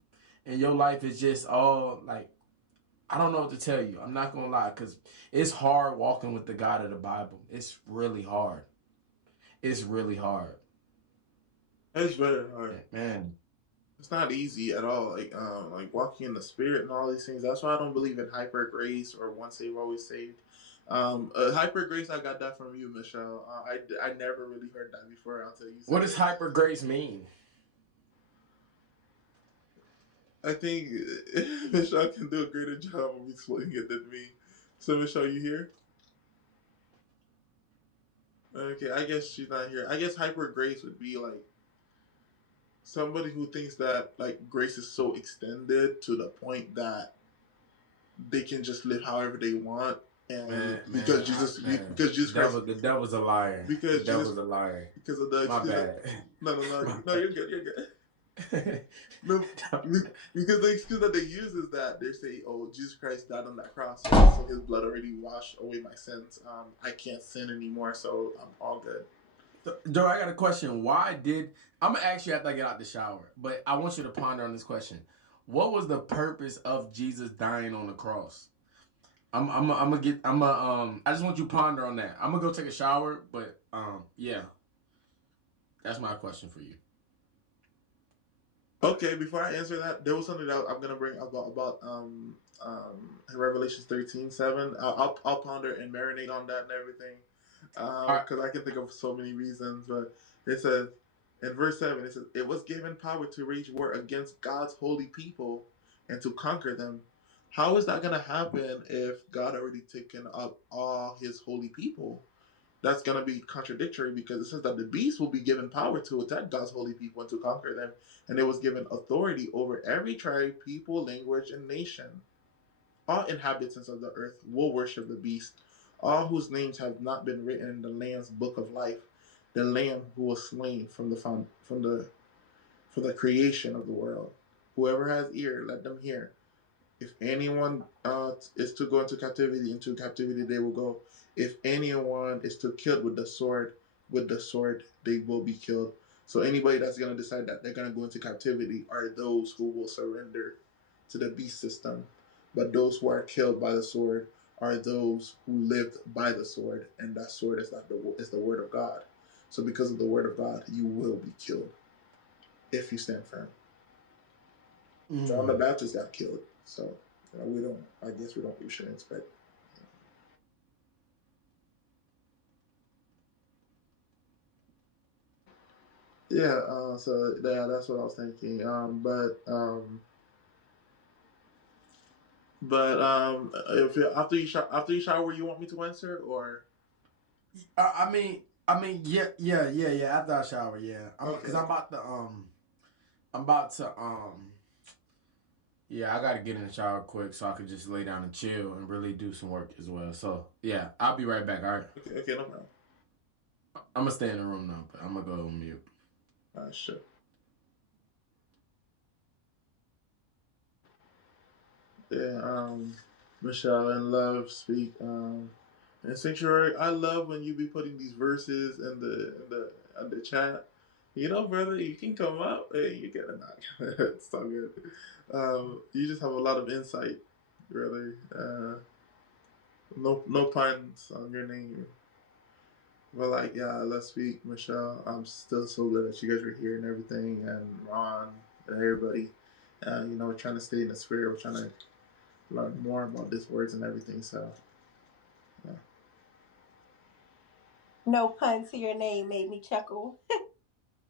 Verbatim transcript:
and your life is just all like, I don't know what to tell you. I'm not going to lie, because it's hard walking with the God of the Bible. It's really hard. It's really hard. It's very hard. Man. It's not easy at all. Like um, like walking in the Spirit and all these things. That's why I don't believe in hyper grace or once saved, always saved. Um, uh, hyper grace, I got that from you, Michelle. Uh, I, I never really heard that before. I'll tell you. What does hyper grace mean? I think Michelle can do a greater job of explaining it than me. So, Michelle, you here? Okay, I guess she's not here. I guess hyper grace would be like somebody who thinks that like grace is so extended to the point that they can just live however they want, and man, because man, Jesus, man. because Jesus Christ, devil, the devil's a liar. Because the devil's Jesus, a liar. Because of the my bad. No, no, no, no. You're good. You're good. No, because the excuse that they use is that they say, "Oh, Jesus Christ died on that cross, so His blood already washed away my sins. Um, I can't sin anymore, so I'm all good." So, Joe, I got a question. Why did I'm gonna ask you after I get out the shower? But I want you to ponder on this question. What was the purpose of Jesus dying on the cross? I'm, I'm, I'm gonna get. I'm gonna. Um, I just want you to ponder on that. I'm gonna go take a shower, but um, yeah, that's my question for you. Okay, before I answer that, there was something that I'm gonna bring about about um um Revelation thirteen seven. I'll, I'll I'll ponder and marinate on that and everything, because um, right. I can think of so many reasons. But it says in verse seven, it says, "It was given power to wage war against God's holy people and to conquer them." How is that gonna happen if God already taken up all His holy people? That's going to be contradictory, because it says that the beast will be given power to attack God's holy people and to conquer them. And it was given authority over every tribe, people, language, and nation. All inhabitants of the earth will worship the beast, all whose names have not been written in the Lamb's book of life, the Lamb who was slain from the from the for the creation of the world. Whoever has ear, let them hear. If anyone uh, is to go into captivity, into captivity they will go. If anyone is to kill with the sword, with the sword they will be killed. So anybody that's going to decide that they're going to go into captivity are those who will surrender to the beast system. But those who are killed by the sword are those who lived by the sword, and that sword is not the is the word of God. So because of the word of God, you will be killed if you stand firm. Mm. John the Baptist got killed. So you know, we don't. I guess we don't. We shouldn't expect. Yeah. Uh, so yeah, that's what I was thinking. Um, but um, but um, if you, after you sh- after you shower, you want me to answer, or? Uh, I mean, I mean, yeah, yeah, yeah, yeah. After I shower, yeah, because okay. I'm about to um, I'm about to um. Yeah, I got to get in the shower quick so I could just lay down and chill and really do some work as well. So, yeah, I'll be right back, all right? Okay, okay, no problem. I'm going to stay in the room now, but I'm going to go on mute. All right, sure. Yeah, um, Michelle and Love speak. Um, and Sanctuary, I love when you be putting these verses in the in the in the chat. You know, brother, you can come up. Hey, you get a knock. It's so good. Um, you just have a lot of insight, really. Uh, no, no puns on your name. But like, yeah, let's speak, Michelle. I'm still so glad that you guys are here and everything, and Ron and everybody. Uh, you know, we're trying to stay in the spirit. We're trying to learn more about these words and everything. So, yeah. No pun to your name made me chuckle.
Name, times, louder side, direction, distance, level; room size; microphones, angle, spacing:
voice 1, 0.5-2.2 3.1-8.6 9.6-10.5 12.9-13.3 25.9-27.3 50.4-51.9 52.3-54.9 55.5-56.2 56.6-57.0 58.4-59.2 69.6-75.0 75.5-78.5 79.3-84.5 85.8-86.7 98.1-98.2 165.1-165.5 187.5-188.4 188.7-192.4 193.3-194.5 195.9-201.9 203.9-205.8, right 4 dB, 65° right, 0.9 m, -30 dB
voice 2, 11.9-12.8 14.1-26.0 30.4-34.3 34.8-35.7 38.5-41.4 42.9-47.1 48.2-50.0 50.3-52.6 53.6-54.3 55.1-55.9 56.4-57.9 59.2-59.5 59.8-60.0 60.3-69.0 88.8-97.2 97.7-100.1 100.5-100.9 101.4-105.6 106.1-107.0 107.5-112.2 112.8-122.2 123.1-125.5 126.0-129.0 129.5-132.1 132.9-134.3 134.8-136.3 137.0-143.7 144.1-145.9 146.3-150.5 151.1-152.1 152.5-154.3 154.6-159.0 159.3-161.7 162.7-163.5 165.3-167.0 167.3-169.2 176.3-180.0 182.6-186.6 191.2-191.6 202.1-202.7 206.5-207.0 212.1-213.1 213.4-215.5 216.0-220.6 221.2-227.2 227.7-228.8 229.9-231.9 233.1-239.3 239.8-241.7 242.5-244.6 245.6-245.8, left 6 dB, 60° left, 0.8 m, -32 dB
sound 1, 60.8-61.4 63.6-65.1, left 1 dB, 5° left, 0.5 m, -23 dB
voice 3, 248.1-250.4, left 6 dB, 90° left, 1.2 m, -30 dB
3.7 x 2.3 x 2.9 m
omnidirectional pair, 1.5 m